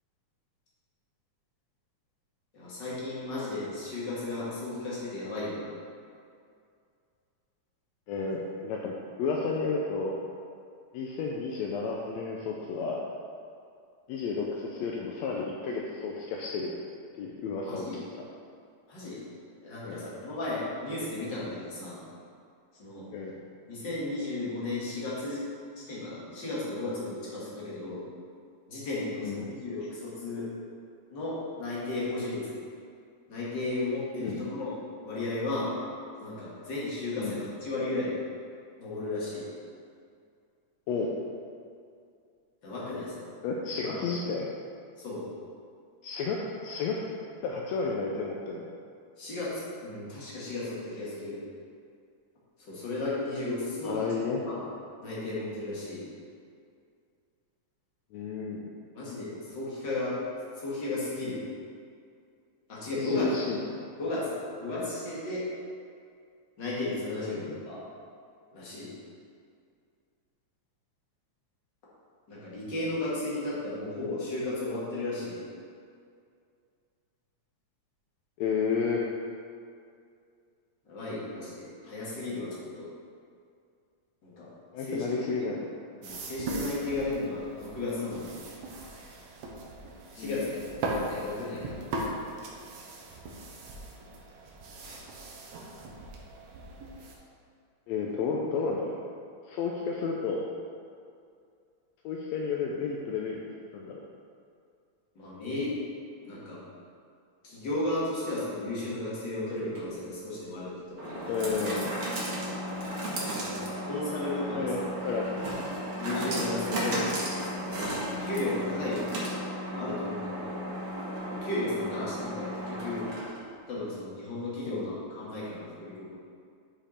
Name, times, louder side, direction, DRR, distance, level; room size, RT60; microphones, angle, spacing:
voice 1, 2.5-5.7 17.6-18.0 18.9-19.2 19.6-22.0 22.8-23.1 23.7-25.4 25.8-28.0 28.7-30.5 31.1-32.6 33.3-34.7 35.0-35.7 36.2-38.2 38.8-39.5 42.6-43.3 43.8-44.0 45.0-45.2 49.2-51.4 52.6-54.1 54.5-54.6 55.0-56.0 58.9-60.2 60.6-61.4 62.7-63.3 64.0-64.3 64.6-65.4 66.6-67.8 68.5-68.9 72.3-75.4 80.9-82.9 84.2-84.5 84.8-85.5 85.9-88.3 90.1-92.1 94.8-95.0 105.2-105.7 106.2-106.6 107.4-111.3 113.3-114.8 116.0-117.7 118.1-119.0 119.6-120.7 121.2-123.0 123.7-126.0, left 2 dB, 35° left, -8 dB, 2.4 m, -34 dB
voice 2, 8.1-10.1 10.9-13.0 14.1-16.7 17.2-17.9 19.8-20.0 23.1-23.3 29.2-29.4 34.2-34.4 37.2-37.4 40.9-41.1 43.4-44.5 46.0-47.1 47.4-48.6 53.8-54.4 58.1-58.6 63.0-63.6 67.2-67.6 78.4-79.1 84.7-85.6 90.2-90.4 97.9-99.0 99.5-100.4 102.0-103.4 103.7-104.0 111.3-112.0 114.6-115.2 116.7-116.8 121.8-121.9 124.7-124.9, left 4 dB, 80° left, -1 dB, 1.6 m, -32 dB
sound 1, 86.0-97.1, right 2 dB, 65° right, 2.0 m, -39 dB
sound 2, 109.6-123.5, equal, 50° right, 1.1 m, -35 dB
10.0 x 5.2 x 4.3 m, 2.3 s
omnidirectional pair, 3.7 m